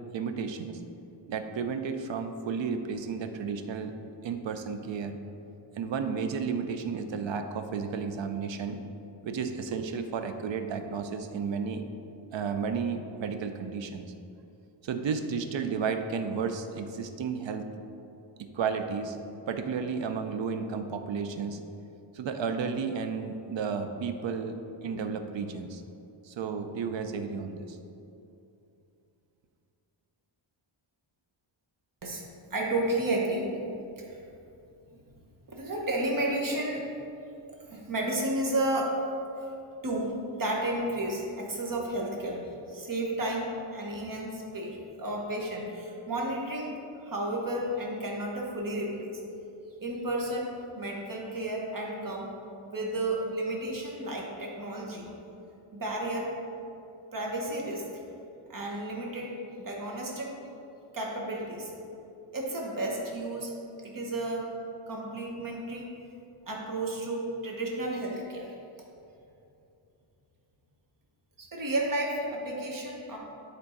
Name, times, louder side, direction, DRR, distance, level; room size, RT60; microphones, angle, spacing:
voice 1, 0.1-0.8 1.3-3.9 4.2-5.2 5.8-8.8 9.2-11.8 12.3-14.1 14.8-17.7 18.4-19.2 19.5-21.6 22.1-25.8 26.2-27.8, right 5 dB, 65° right, 7 dB, 0.6 m, -32 dB
voice 2, 32.5-33.5 34.0-34.2 35.5-36.8 37.7-38.9 39.3-39.5 39.8-46.7 47.0-49.2 49.8-50.5 50.7-52.3 52.6-55.1 55.7-56.3 57.1-57.8 58.5-59.3 59.6-60.3 60.9-61.7 62.3-63.5 63.8-64.5 64.9-65.9 66.5-68.5 71.4-73.2, right 1 dB, 40° right, -1 dB, 1.2 m, -32 dB
9.7 x 3.8 x 3.9 m, 2.8 s
wide cardioid pair, 145°, 48 cm